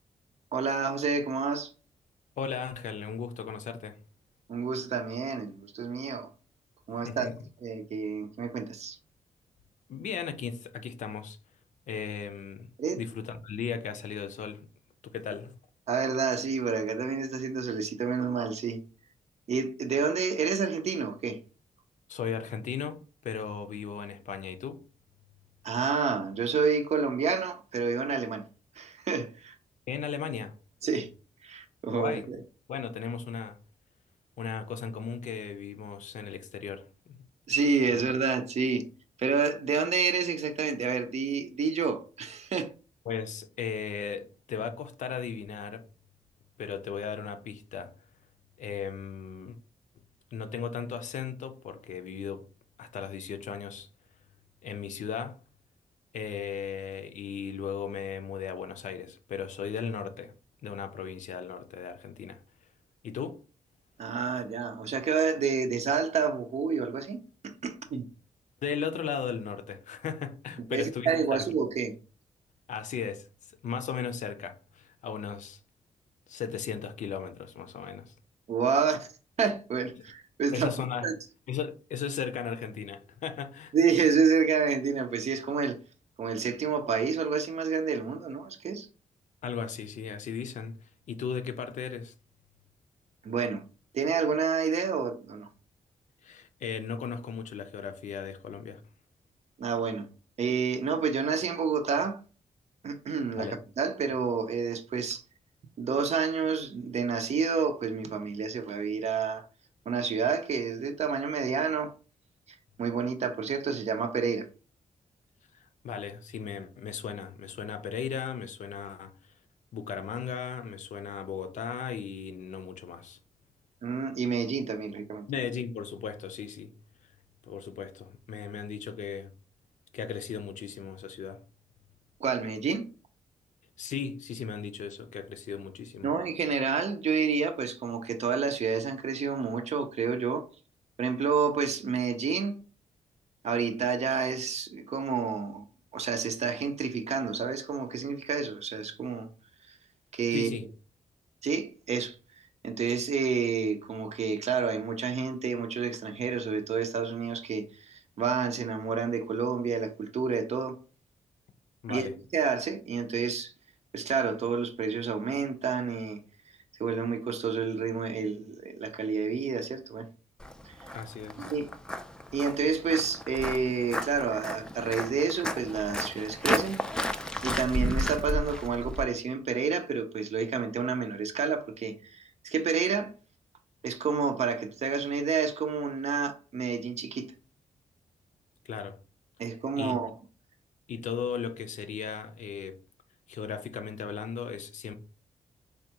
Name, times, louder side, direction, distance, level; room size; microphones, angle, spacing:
voice 1, 0.5-1.7 4.5-6.3 6.9-7.3 7.6-9.0 12.8-13.0 15.9-18.8 19.5-21.4 25.6-28.4 28.8-29.5 30.8-31.1 31.4-32.4 37.5-38.9 39.2-42.7 64.0-67.2 67.4-68.1 70.7-71.9 78.5-79.1 79.4-80.7 81.0-81.1 83.7-85.8 86.2-88.9 93.2-93.6 93.9-95.5 99.6-100.1 100.4-102.2 102.8-105.2 105.8-109.4 109.9-111.9 112.8-114.5 123.8-125.3 132.2-132.9 136.0-140.4 141.0-142.6 143.4-145.6 145.9-149.3 149.7-149.8 150.1-150.5 151.4-152.1 152.6-160.8 161.9-162.1 162.3-163.5 163.9-166.2 166.8-170.1 170.6-170.8 171.5-171.7 172.3-176.8 177.4-183.1 183.8-187.3 189.4-190.1, right 5 dB, 60° right, 0.5 m, -29 dB
voice 2, 2.4-4.0 7.0-7.5 9.9-11.4 11.9-12.7 13.0-14.7 15.0-15.5 22.1-24.8 29.9-30.5 31.9-32.3 32.7-33.6 34.4-37.2 37.9-38.0 43.1-45.8 46.6-47.9 48.6-49.6 50.3-52.4 52.8-53.9 54.6-55.4 56.1-60.3 60.6-62.4 63.0-63.4 68.6-71.5 72.7-73.3 73.6-75.6 76.3-78.1 80.5-81.1 81.5-83.7 89.4-92.1 96.2-98.8 103.4-103.6 115.5-119.1 119.7-123.2 125.3-126.7 127.5-129.3 129.9-131.4 133.8-136.1 150.3-150.7 161.8-162.1 170.9-171.5 188.7-189.0 189.8-189.9 190.9-192.8 193.3-194.9, left 7 dB, 75° left, 0.4 m, -36 dB
Walk footsteps, 170.4-179.0, left 1 dB, 5° left, 0.3 m, -33 dB
3.5 x 2.2 x 2.8 m
cardioid pair, 75°, 13 cm